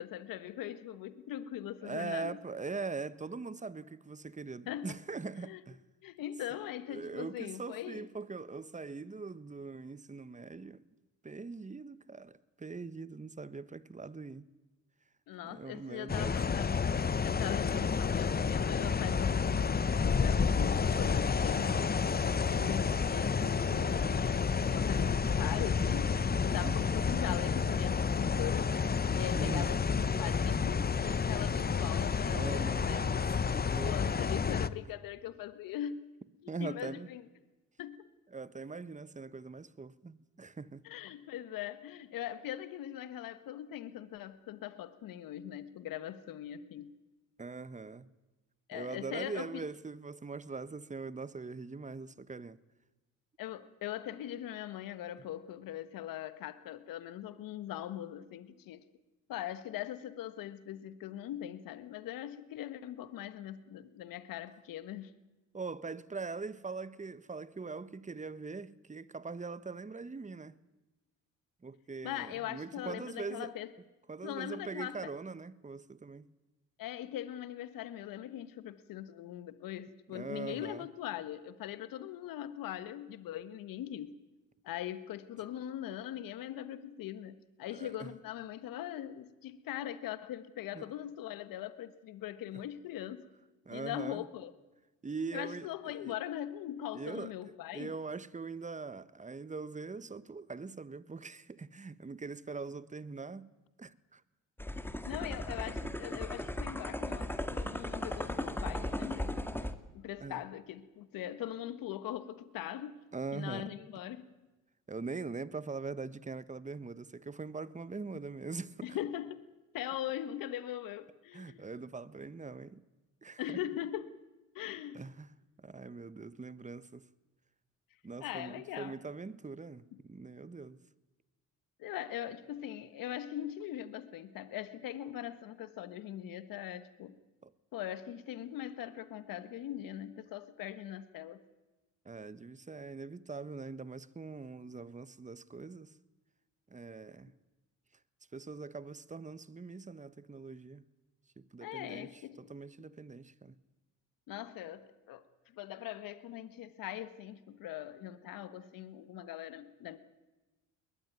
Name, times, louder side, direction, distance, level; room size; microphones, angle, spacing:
voice 1, 0.0-2.4 4.7-4.9 5.4-5.6 6.0-8.1 15.3-16.7 17.2-21.7 22.4-26.1 26.4-28.8 29.1-33.0 33.6-36.0 36.4-37.2 37.8-38.0 40.8-46.9 48.7-49.6 53.4-58.9 59.3-65.1 72.0-73.7 74.2-75.1 76.8-84.2 84.6-93.2 93.7-94.5 95.3-97.9 105.1-109.3 109.9-113.0 113.3-114.3 118.8-119.5 119.7-121.6 123.4-124.1 124.5-125.0 128.2-129.0 131.8-137.1 137.7-141.4 151.6-152.5 154.3-155.2 155.5-160.0, left 12 dB, 75° left, 1.5 m, -41 dB
voice 2, 1.8-5.8 6.9-10.8 11.2-14.5 15.4-16.4 17.1-17.2 26.6-26.8 29.3-29.7 32.2-34.1 36.5-37.1 38.3-40.8 47.4-48.1 48.7-52.6 65.5-70.5 71.6-73.5 74.1-76.3 80.1-80.9 87.7-88.1 90.7-90.9 92.5-92.6 93.6-94.2 95.0-95.7 96.0-96.1 96.9-97.3 97.7-103.5 103.8-104.2 110.2-110.4 113.1-113.7 114.9-118.9 121.3-122.8 123.2-123.6 124.9-125.3 125.6-127.1 128.0-130.8 137.4-137.5 142.0-145.9 146.7-147.3 148.3-150.8 151.4-152.1 152.4-153.5, right 4 dB, 20° right, 1.3 m, -42 dB
sound 1, 16.1-34.7, left 6 dB, 25° left, 1.0 m, -30 dB
sound 2, 104.6-109.7, left 1 dB, 5° left, 2.1 m, -37 dB
21.5 x 20.0 x 9.5 m
supercardioid pair, 60°, 34 cm